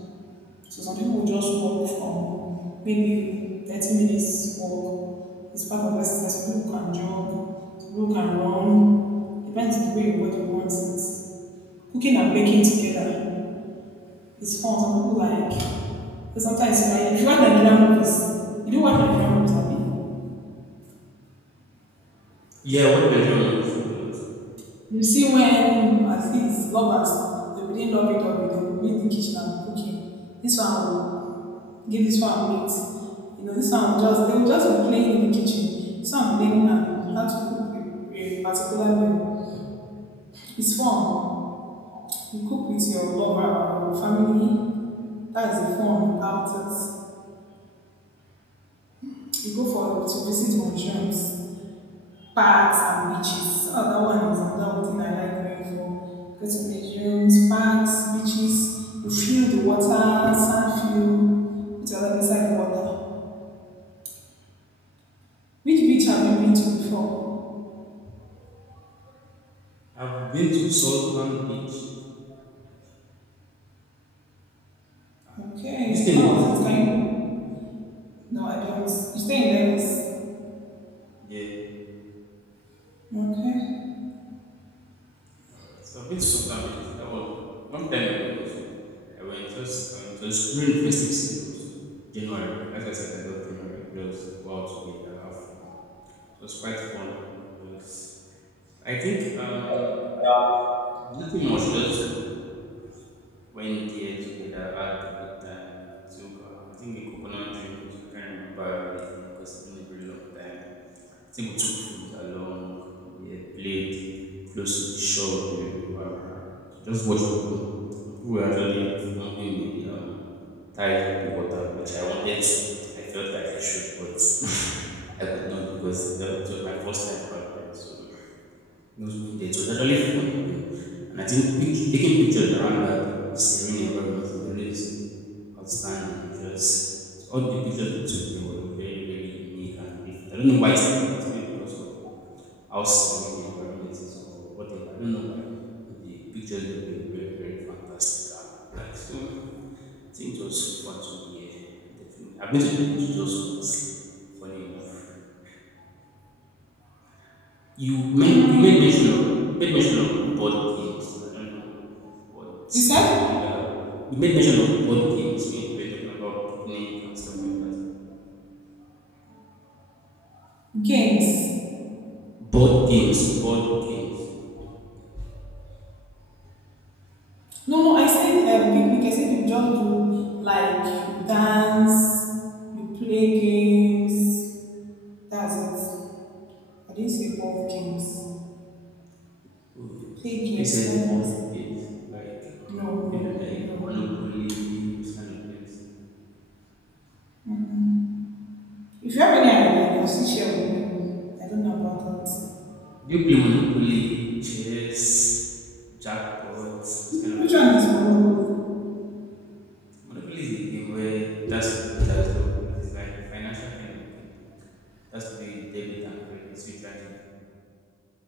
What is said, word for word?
So some people will just walk from maybe thirty minutes walk. It's part of exercise. Some people can jog, some people can run. Depends on the way your body wants it. Cooking and baking together is fun. Some people like, but sometimes like, if you watch Nigerian movies, you do watch Nigerian movies, have Yeah, what bedroom? you see when at least lovers they really love it or they will be in the kitchen and cooking. This one will give this one meat. You know, this one will just they will just be playing in the kitchen. This one will be learning and how to cook a, a particular meal. It's fun. You cook with your lover or your family. That's the fun about it. You go for to visit monuments, parks and beaches. Oh, that one is another thing I like going for. Go to museums, parks, beaches. You feel the water, sand feel, put your leg inside the water. Which beach have you been to before? I've been to Saltland Beach. Okay. You stay in Lagos? No, I don't. You stay in Lagos? Yeah. Okay. So I've been to Saltland Beach. That was one time ago. I went just um, just during the festive season, January. As I said, I love January. Just go out to eat and have fun. It was quite fun. It was, I think uh, nothing much. Just went there together, had a good time. Took uh, I think a coconut drink. I can't remember everything because it's been a very long time. I think we took food along. We had played close to the shore. We were just watched people. We were actually moving with the um, tide of the water, which I wanted to. I felt like I should, but I could not because that was my first time traveling. So it was, it was actually fun. And I think pic- taking pictures around that serene environment was really outstanding because all the pictures we took they were very, very unique and different. I don't know why it's like maybe because of how serene the environment is or whatever. I don't know why the pictures were very, very, very fantastic. Like, so I think it was fun to be here. Definitely. I've been to the beach just once, funny enough. You made, you made mention of, made mention of board games. I don't know what. You said? Yeah. You made mention of board games when you were talking about picnic and stuff like that. Games. Board games. Board games. No, no, I said um, picnic. I said you just do like you dance, you play games. That's it. I didn't say board games. Play I games. said That's it. board games. Like, No, you know, no, like no. Monopoly, those kind of things. Mm-mm. If you have any idea, you can still share with me. I don't know about that. You play Monopoly, chess, jackpots, those kind of Which one is things. more? Monopoly is a game where that's that's the it's like a financial kind of thing. That's the debit and credit. So you try to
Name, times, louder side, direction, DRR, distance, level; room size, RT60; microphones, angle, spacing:
voice 1, 0.7-2.4 2.8-4.9 5.5-7.4 7.9-9.0 9.5-10.9 11.9-13.2 14.4-15.7 16.3-18.3 18.7-19.9 24.9-27.2 27.6-30.0 30.4-31.1 31.9-32.8 33.4-39.2 39.5-39.6 40.3-41.2 42.3-44.7 45.3-46.9 49.0-51.3 52.4-55.9 56.4-61.3 61.8-62.9 65.6-67.2 75.4-77.0 78.3-80.0 83.1-83.8 95.6-95.8 99.7-99.8 100.2-100.5 105.9-106.0 153.0-153.3 158.2-158.7 160.2-160.5 162.0-162.1 162.7-163.2 167.3-167.6 170.7-171.5 174.5-174.7 177.7-182.1 182.7-184.4 185.3-185.9 186.9-188.2 190.2-191.2 192.1-192.2 192.7-193.9 197.4-198.0 199.0-200.9 201.4-202.6 207.1-208.4, equal, 55° right, -5 dB, 2.7 m, -21 dB
voice 2, 22.6-24.1 26.4-26.5 41.9-42.0 69.9-71.8 75.3-75.4 75.8-76.4 81.2-81.6 85.5-87.3 87.7-88.7 89.2-91.7 92.1-95.7 96.4-97.2 97.6-98.1 98.8-99.9 101.0-102.0 103.5-105.9 106.2-110.6 111.3-112.8 113.1-113.9 114.5-116.5 116.8-117.6 118.1-118.9 119.2-120.1 120.7-122.6 122.9-128.2 129.0-134.8 135.6-136.8 137.3-142.0 142.7-145.4 145.9-149.3 150.1-151.6 152.2-153.8 154.4-155.0 155.4-155.5 157.8-159.2 159.6-161.7 162.3-163.8 164.1-166.3 166.6-167.7 172.4-174.3 189.7-190.1 190.5-191.2 191.5-191.7 192.1-192.3 193.1-195.6 202.2-202.3 203.0-205.4 206.0-207.4 210.0-214.2 215.1-217.2, equal, 20° right, -7 dB, 1.7 m, -26 dB
11.5 x 8.7 x 4.6 m, 2.4 s
head